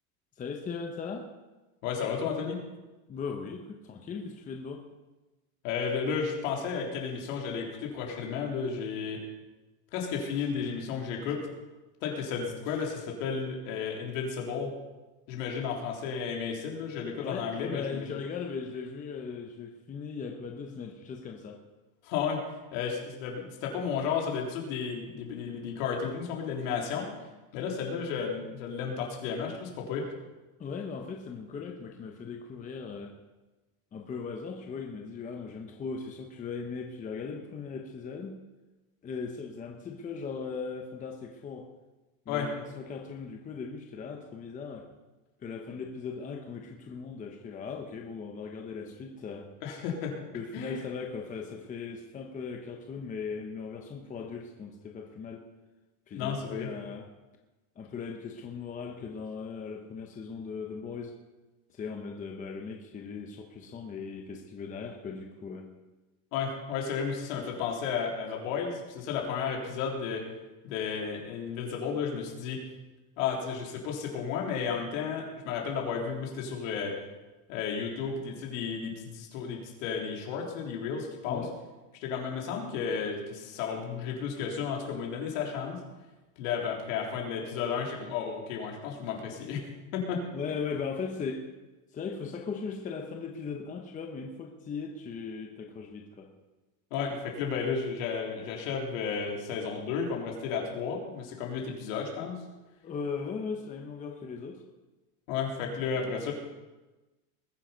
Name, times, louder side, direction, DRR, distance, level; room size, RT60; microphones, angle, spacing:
voice 1, 0.4-1.3 3.1-4.9 17.1-21.6 30.6-33.1 33.9-38.4 39.0-41.7 42.2-44.9 45.4-49.5 50.3-55.5 56.1-57.1 57.8-61.2 61.7-65.7 81.3-81.5 90.3-91.5 91.9-96.3 102.8-104.6, left 5 dB, 15° left, 3 dB, 1.0 m, -38 dB
voice 2, 1.8-2.6 5.6-9.2 9.9-11.5 12.0-14.7 15.3-18.1 22.0-27.1 27.5-30.1 42.3-42.5 49.6-50.2 50.5-50.8 56.1-56.7 66.3-70.3 70.6-72.6 73.2-77.0 77.5-81.5 82.0-85.8 86.4-89.6 89.9-90.2 96.9-102.4 105.3-106.3, left 6 dB, 60° left, 0 dB, 3.9 m, -33 dB
20.5 x 9.8 x 5.3 m, 1.1 s
supercardioid pair, 160°, 44 cm